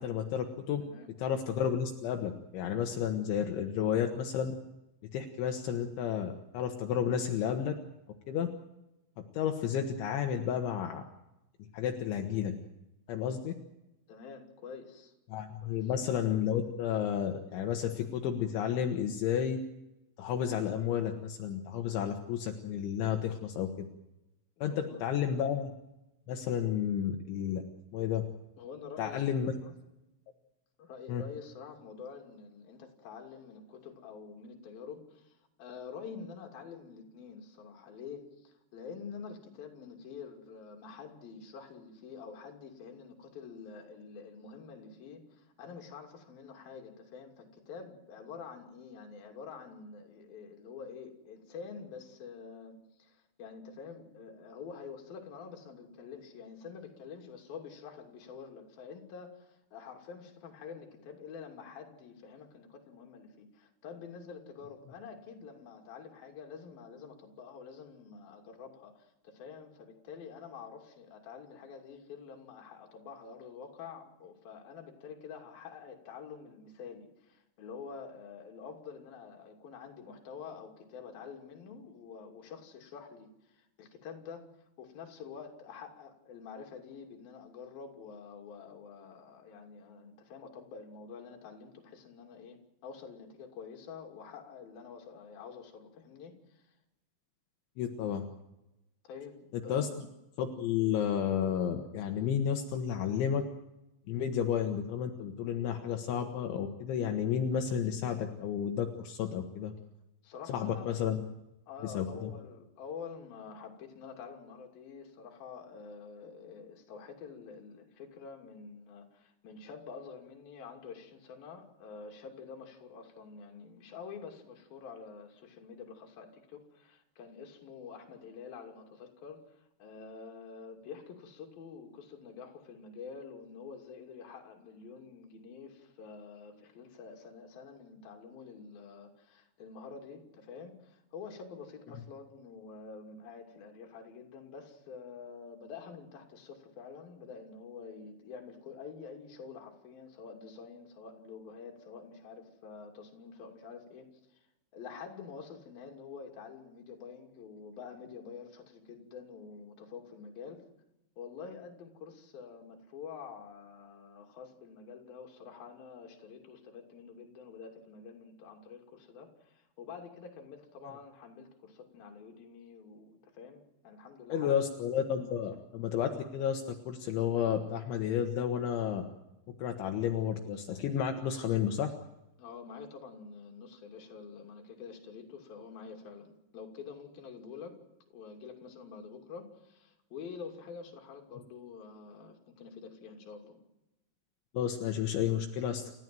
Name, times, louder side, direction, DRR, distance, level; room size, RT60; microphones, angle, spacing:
voice 1, 0.0-0.8 1.2-4.5 5.1-7.7 8.3-8.5 9.3-11.0 11.7-12.5 13.1-13.5 15.3-19.6 20.2-23.9 24.6-25.7 26.3-27.6 27.9-28.2 29.0-29.5 31.1-31.2 97.8-98.3 99.7-99.9 100.4-103.4 104.1-109.7 110.5-111.2 111.8-112.3 174.3-179.0 179.6-181.9 194.5-195.9, left 9 dB, 75° left, 3 dB, 3.6 m, -31 dB
voice 2, 14.1-15.1 15.6-15.9 24.6-25.0 28.6-29.8 30.8-84.5 84.8-96.6 99.0-100.0 110.2-111.0 111.7-154.4 154.7-160.6 161.2-174.6 175.5-175.6 182.4-187.8 188.1-193.6, left 6 dB, 55° left, 2 dB, 4.2 m, -47 dB
29.5 x 14.0 x 7.8 m, 0.93 s
omnidirectional pair, 5.6 m